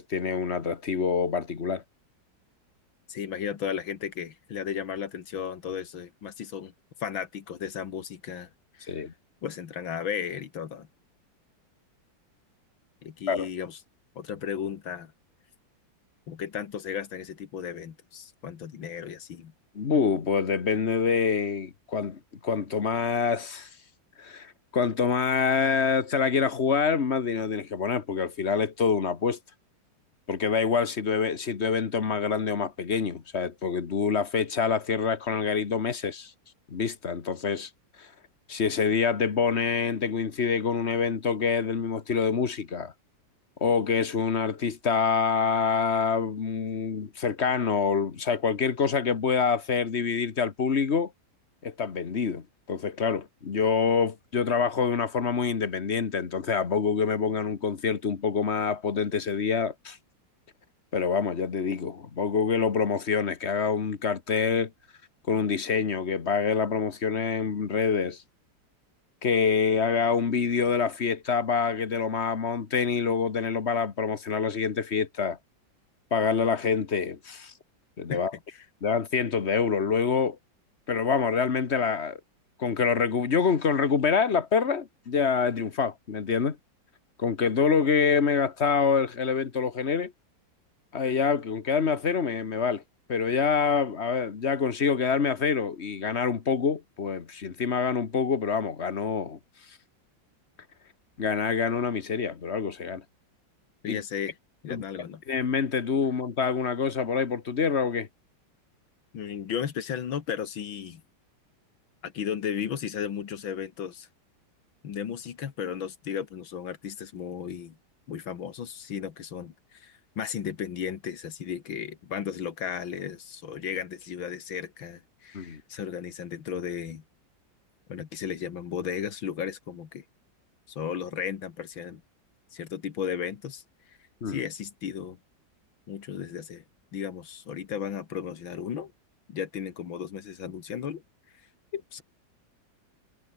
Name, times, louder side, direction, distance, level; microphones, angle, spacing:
voice 1, 0.0-1.8 8.9-9.1 13.3-13.5 19.7-23.7 24.2-29.4 30.3-36.3 36.7-37.7 38.0-38.1 38.5-42.9 43.6-51.1 51.6-60.0 60.9-64.7 65.3-68.2 69.2-75.4 76.1-77.5 78.0-78.3 78.8-80.4 80.9-82.2 82.6-86.6 87.2-90.1 90.9-92.8 93.1-99.4 101.2-103.0 103.9-104.0 104.7-104.8 105.3-108.1 125.3-125.6 134.2-134.4, left 6 dB, 35° left, 1.5 m, -26 dB
voice 2, 3.1-6.7 7.0-9.0 9.4-10.9 13.0-13.8 14.2-15.1 16.3-19.5 78.1-78.2 78.5-78.7 103.8-104.4 104.6-105.2 109.1-111.0 112.0-114.1 114.8-117.8 118.1-127.0 127.9-130.0 130.7-132.0 132.5-133.6 133.9-134.0 134.3-135.2 135.9-136.6 136.9-138.9 139.3-141.0 141.7-142.0, left 8 dB, 85° left, 2.4 m, -35 dB
omnidirectional pair, 2.1 m